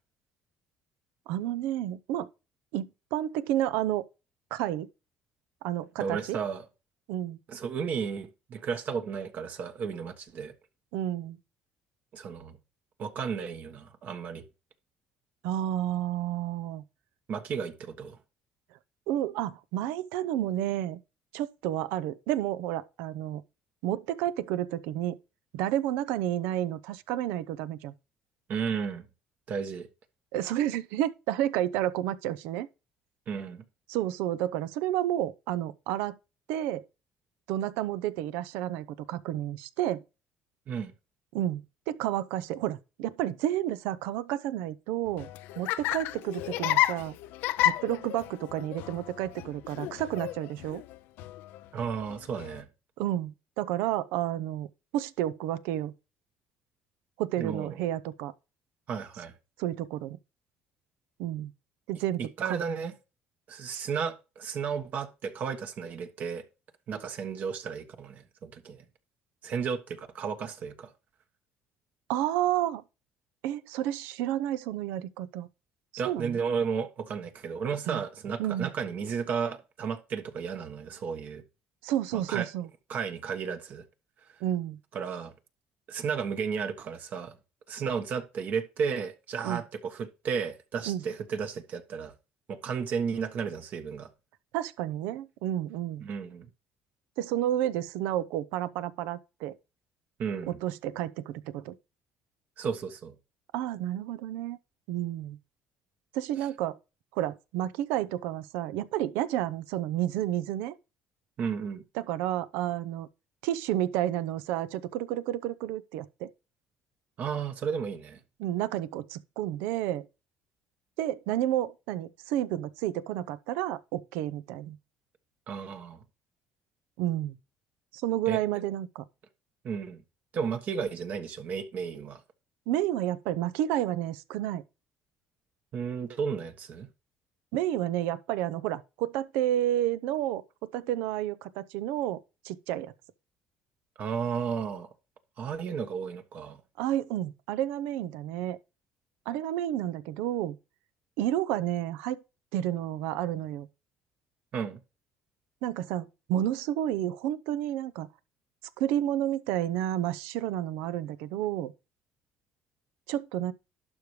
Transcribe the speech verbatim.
あのね、ま、一般的なあの貝、あのそう、俺形？さ、うん。そう、海で暮らしたことないからさ、海の街で、うん。その、わかんないよな、あんまり。ああ。巻き貝ってこと？うん、あ、巻いたのもね、ちょっとはある。でも、ほら、あの、持って帰ってくるときに、誰も中にいないの確かめないとダメじゃん。うん、大事。えそれでね、誰かいたら困っちゃうしね。うん、そうそう。だからそれはもう、あの、洗って、どなたも出ていらっしゃらないことを確認して、うん。うん。で、乾かして。ほら、やっぱり全部さ、乾かさないと、持って帰ってくるときにさ、ジップロックバッグとかに入れて持って帰ってくるから臭くなっちゃうでしょ？ああ、そうだね。うん。だから、あの、干しておくわけよ。ホテルの部の、屋とか、はいはそい。そういうところに。うん。で、い全部一回あれだ乾く。ね。砂、砂をバッて乾いた砂入れて、中洗浄したらいいかもね、その時ね。洗浄っていうか乾かすというか。ああ、え、それ知らない、そのやり方。いや、そうなの？全然俺もわかんないけど、俺もうん。さ、その中、うん。中に水が溜まってるとか嫌なのよ、そういう。そうそうまあ、貝、そうそ貝に限らず。う。うん。だから、砂が無限にあるからさ、砂をザッて入れて、ジャーっうん。てこう振って、出うん。して、振って出してってやったら、もう完全になくなるじゃん、水分が。確かにね。うんうん。うん。で、その上で砂をこうパラパラパラってうん。落として帰ってくるってこと？そうそうそう。ああ、なるほどね。うん。私なんか、ほら、巻き貝とかはさ、やっぱり嫌じゃん。その水、水ね。うんうん。だから、あの、ティッシュみたいなのをさ、ちょっとくるくるくるくるくるってやって、ああ、それでもいいね。うん中にこう突っ込んで、で、何も、何、水分がついてこなかったら、OK みたいに。ああ。うん。そのぐらいまえ、でなんか、うん。でも巻き貝じゃないんでしょ、メイン、メインは。メインはやっぱり巻き貝はね、少ない。うーん、どんなやつ？メインはね、やっぱりあの、ほら、ホタテの、ホタテのああいう形のちっちゃいやつ。ああ、ああいうのが多いのか。ああいう、うん、あれがメインだね。あれがメインなんだけど、色がね、入ってるのがあるのよ。うん。なんかさ、ものすごい、本当になんか、作り物みたいな真っ白なのもあるんだけど、ちょっとな、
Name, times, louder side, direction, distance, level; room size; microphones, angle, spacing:
voice 1, 1.3-2.3 2.7-4.1 4.5-4.9 5.6-6.4 7.1-7.4 10.9-11.4 15.4-16.8 19.1-21.0 21.3-23.4 23.8-25.2 25.5-27.9 30.3-32.7 33.9-36.2 36.5-36.8 37.5-40.0 41.3-41.6 41.9-45.3 45.6-47.2 47.6-50.8 53.0-54.7 54.9-55.9 57.2-58.3 59.6-60.2 61.2-61.5 61.9-62.7 72.1-72.8 73.4-75.5 76.0-76.4 77.9-78.0 78.4-78.7 81.8-82.7 84.4-84.8 89.4-89.6 90.9-91.0 94.5-96.1 97.2-99.5 100.5-101.7 103.5-104.6 104.9-105.4 106.1-106.8 107.1-110.7 112.0-113.1 113.4-116.3 118.4-120.0 121.0-124.8 127.0-127.4 127.9-129.0 132.7-134.6 137.5-140.4 140.7-142.2 142.4-142.9 146.8-148.6 149.3-150.6 151.2-152.2 152.5-153.7 155.6-158.1 158.8-161.7 163.1-163.5, right 12 dB, 85° right, 0.6 m, -30 dB
voice 2, 6.0-6.6 7.5-10.5 12.1-12.6 13.0-14.4 17.3-18.2 28.5-29.0 29.5-29.9 33.3-33.6 40.7-40.9 51.7-52.7 57.4-57.7 58.9-59.3 62.4-62.9 63.5-66.4 66.9-68.8 69.4-70.9 76.0-81.4 82.1-82.5 82.9-83.8 84.9-85.3 85.9-87.4 87.7-92.1 92.5-94.1 96.0-96.5 100.2-100.6 102.6-103.1 111.4-111.8 117.2-118.2 125.5-126.0 128.3-128.4 129.6-130.0 130.3-132.2 135.7-136.9 144.0-144.9 145.4-146.6 154.5-154.8, right 6 dB, 55° right, 1.3 m, -33 dB
Laughter, 45.1-52.6, left 14 dB, 80° left, 0.5 m, -32 dB
11.5 x 5.2 x 3.2 m
supercardioid pair, 90°, 3 cm